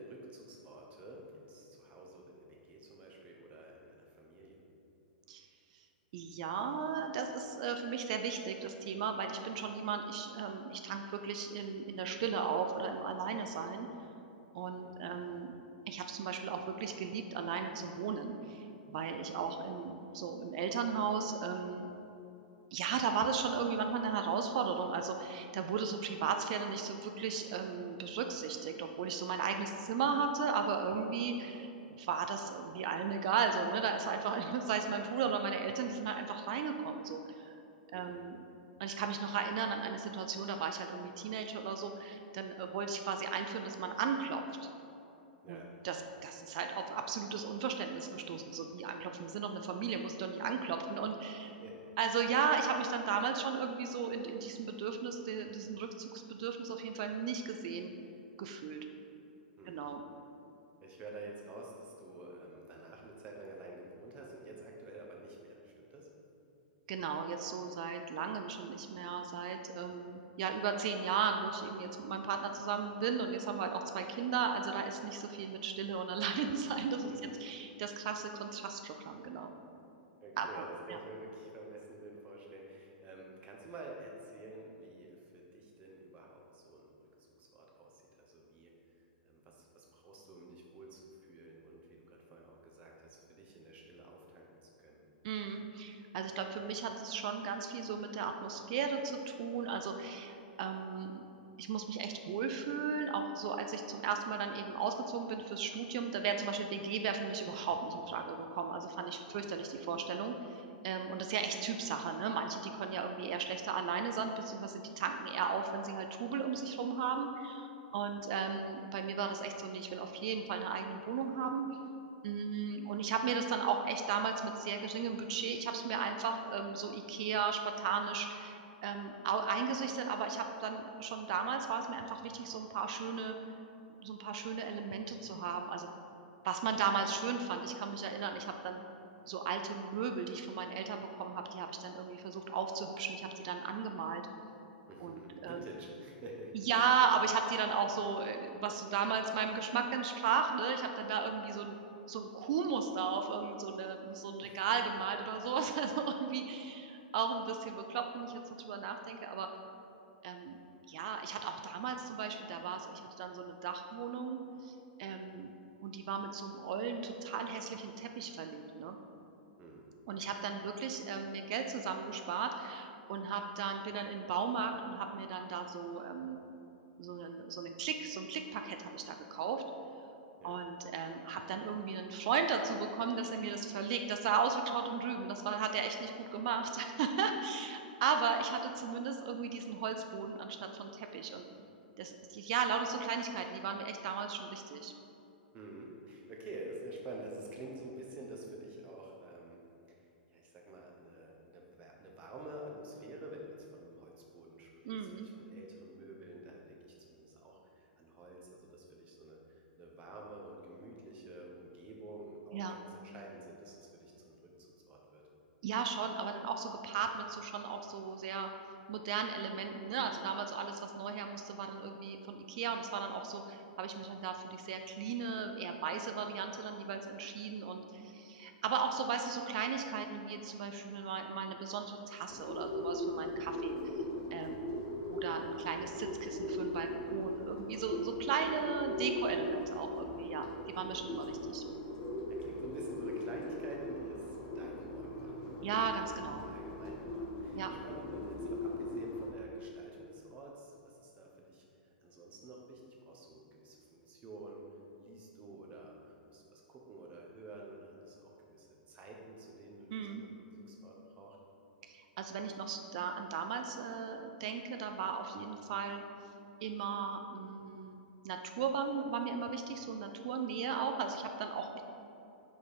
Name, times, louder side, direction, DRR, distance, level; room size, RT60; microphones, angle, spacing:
voice 1, 0.0-4.6 14.8-15.1 37.9-38.3 45.4-45.8 51.4-51.9 59.6-59.8 60.8-66.1 77.0-77.4 80.2-87.0 87.4-88.7 89.2-95.0 109.3-109.5 117.9-118.1 144.9-146.6 154.4-154.8 169.6-169.9 180.4-180.6 195.5-199.6 199.9-215.2 239.2-239.5 242.3-246.0 246.3-251.6 252.0-254.6 255.0-260.3 260.6-261.4, right 2 dB, 25° right, 0 dB, 0.9 m, -50 dB
voice 2, 6.1-13.9 14.5-15.6 15.9-21.9 22.7-31.7 32.0-37.5 37.9-38.4 38.8-44.4 45.5-45.6 45.8-51.6 52.0-57.9 58.4-58.9 59.7-60.0 66.9-77.1 77.4-79.5 80.4-80.6 80.9-81.0 95.2-101.2 101.6-121.6 122.2-133.3 134.0-135.9 136.4-138.8 139.3-144.2 145.0-145.6 146.7-151.8 152.1-159.5 160.2-160.6 160.9-165.5 165.8-169.0 170.1-176.4 177.0-179.6 180.4-191.4 192.0-194.9 204.8-205.3 212.5-212.8 215.6-218.5 218.9-234.0 234.3-234.8 235.1-241.6 245.6-246.4 247.5-247.7 259.9-260.2 261.9-266.0 266.6-268.0 268.2-271.8, right 6 dB, 50° right, 6 dB, 0.4 m, -36 dB
Bird, 232.3-249.3, left 1 dB, 45° left, 0.9 m, -39 dB
5.2 x 4.0 x 4.7 m, 2.8 s
figure-of-eight pair, 105°, 5 cm